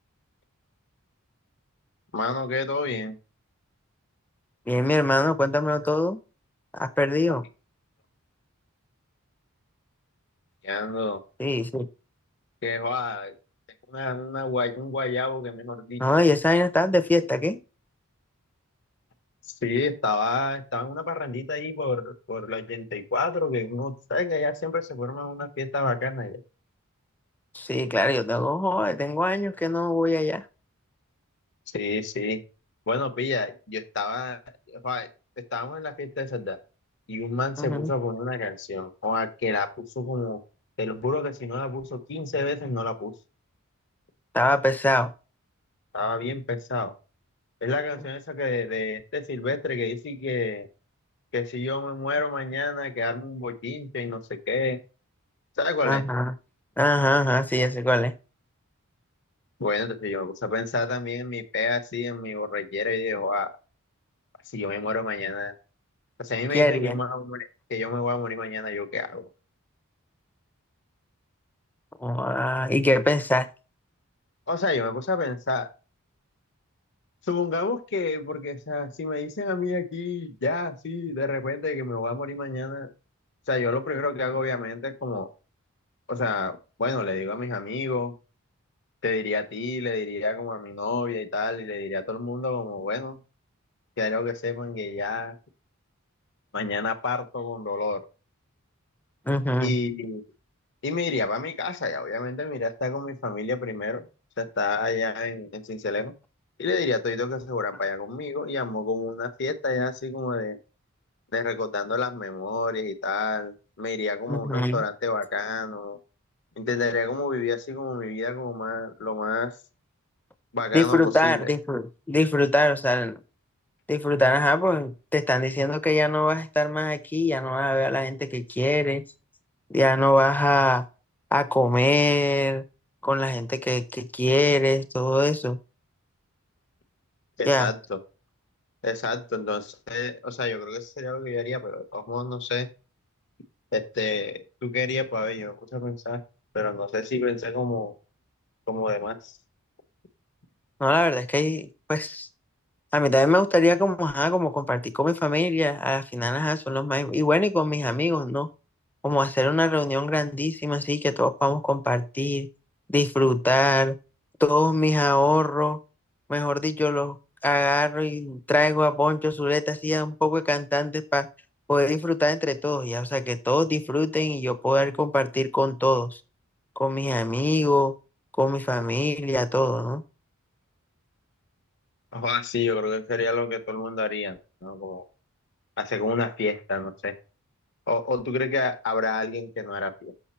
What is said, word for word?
Mano, que todo bien. Bien, mi hermano, cuéntamelo todo. ¿Has perdido? Ya ando. Sí, sí. Que va, tengo una, una guay- un guayabo que mejor dicho. No, y esa vaina está de fiesta, ¿qué? Sí, estaba, estaba en una parrandita ahí por, por la ochenta y cuatro, que uno sabe que allá siempre se forma una fiesta bacana allá. Sí, claro, yo tengo, joder, tengo años que no voy allá. Sí, sí. Bueno, pilla, yo estaba, joder, estábamos en la fiesta de Sardá y un man se puso Ujú. a poner una canción, joder, que la puso como, te lo juro que si no la puso quince veces, no la puso. Estaba pesado. Estaba bien pesado. Es la canción esa que de, de este Silvestre que dice que, que si yo me muero mañana, que hago un bochinche y no sé qué. ¿Sabes cuál es? Ajá. Ajá, ajá, sí, ya sé cuál es. Bueno, entonces yo me puse a pensar también en mi pega así, en mi borrachera y digo, ah, si yo me muero mañana. O sea, a mí me ¿Qué dicen que yo haría? me voy a morir, que yo me voy a morir mañana, ¿yo qué hago? Joda, ¿y qué pensaste? O sea, yo me puse a pensar, supongamos que, porque, o sea, si me dicen a mí aquí, ya, así, de repente que me voy a morir mañana, o sea, yo lo primero que hago obviamente es como, o sea, bueno, le digo a mis amigos, te diría a ti, le diría como a mi novia y tal, y le diría a todo el mundo como, bueno, quiero que sepan que ya mañana parto con dolor. Ujú. Y, y me iría para mi casa, y obviamente me iría a estar con mi familia primero, o sea, está allá en, en Sincelejo, y le diría a todito que se fueran para allá conmigo, y amo como una fiesta ya así como de, de recordando las memorias y tal, me iría como a un Ujú. restaurante bacano, intentaría como vivir así como mi vida como más, lo más bacano Disfrutar, posible. disfrutar, disfrutar, o sea, disfrutar, ajá, pues te están diciendo que ya no vas a estar más aquí, ya no vas a ver a la gente que quieres, ya no vas a, a comer con la gente que, que quieres, todo eso. Ya. Exacto, exacto. Entonces, o sea, yo creo que eso sería lo que yo haría, pero de todos modos, no sé. Este, tú querías, pues, a ver, yo me puse a pensar, pero no sé si pensé como, como de más. No, la verdad es que hay, pues, a mí también me gustaría como, ajá, como compartir con mi familia, a la final, ajá, son los más, y bueno, y con mis amigos, ¿no? Como hacer una reunión grandísima, así, que todos podamos compartir, disfrutar, todos mis ahorros, mejor dicho, los agarro y traigo a Poncho, Zuleta, así, a un poco de cantantes para poder disfrutar entre todos, ya, o sea, que todos disfruten y yo poder compartir con todos, con mis amigos, con mi familia, todo, ¿no? Ojalá sí, yo creo que sería lo que todo el mundo haría, ¿no? Como hacer como una fiesta, no sé. O, o tú crees que habrá alguien que no hará fiesta.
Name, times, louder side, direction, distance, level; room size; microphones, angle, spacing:
voice 1, 2.1-3.2 10.6-11.2 12.6-13.3 13.9-16.2 19.6-26.4 31.7-32.4 32.9-34.4 34.7-35.1 35.5-36.6 37.1-40.4 40.8-43.1 45.9-46.9 47.6-50.7 51.3-54.8 55.6-56.0 59.6-63.6 64.5-65.5 66.2-69.2 74.5-75.7 77.3-82.9 83.5-85.3 86.1-88.1 89.0-93.2 94.0-95.4 96.5-98.0 99.6-100.2 100.8-104.1 104.4-106.1 106.6-110.6 111.3-116.0 116.6-119.5 120.5-121.5 137.4-138.0 138.8-142.7 143.7-146.2 146.5-147.9 148.7-149.4 182.1-185.0 185.8-187.1 187.9-190.1, left 3 dB, 55° left, 0.9 m, -29 dB
voice 2, 4.7-6.2 6.7-7.4 11.4-11.9 16.0-17.6 27.5-30.4 37.6-37.9 44.3-45.1 55.9-56.3 56.8-58.1 66.5-67.0 72.0-73.5 99.3-99.8 114.3-114.8 120.7-123.2 123.9-129.0 129.7-130.8 131.3-132.6 133.0-135.6 137.4-137.7 150.8-152.3 152.9-158.5 159.0-162.5 162.9-164.0 164.4-165.8 166.3-167.2 167.4-171.3 171.7-176.2 176.8-177.9 178.4-180.0, left 1 dB, 10° left, 0.5 m, -23 dB
7.2 x 6.0 x 4.3 m
head